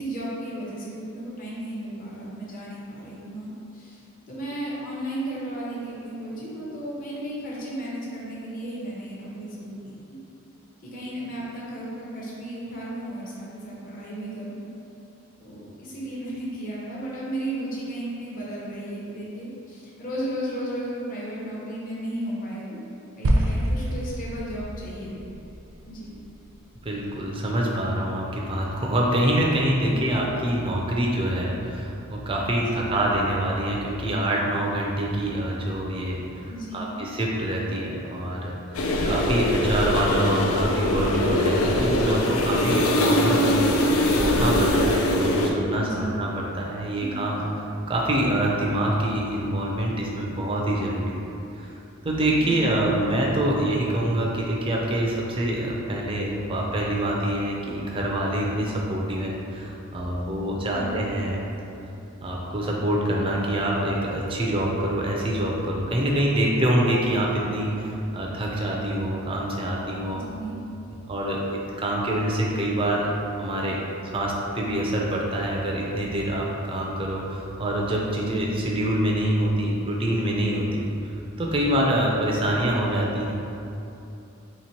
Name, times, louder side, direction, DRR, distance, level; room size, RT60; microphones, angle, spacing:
voice 1, 0.0-4.0 4.3-9.7 10.1-10.2 10.8-14.7 15.4-22.8 23.2-25.2 25.9-26.2 32.5-32.8 36.5-37.0 41.9-43.0 45.7-46.3 47.0-47.2 52.4-52.7 60.7-61.1 70.1-70.6 82.4-82.6, right 1 dB, 40° left, -6 dB, 0.7 m, -34 dB
sound 1, 23.2-27.6, right 1 dB, 75° right, 0.4 m, -28 dB
voice 2, 26.8-43.4 44.1-47.4 47.9-51.2 51.5-51.8 52.0-61.4 62.2-70.2 71.1-73.8 74.0-83.3, right 1 dB, 25° right, -2 dB, 0.5 m, -25 dB
sound 2, 38.7-45.5, left 1 dB, 85° left, 0.4 m, -22 dB
3.1 x 3.0 x 4.3 m, 2.8 s
head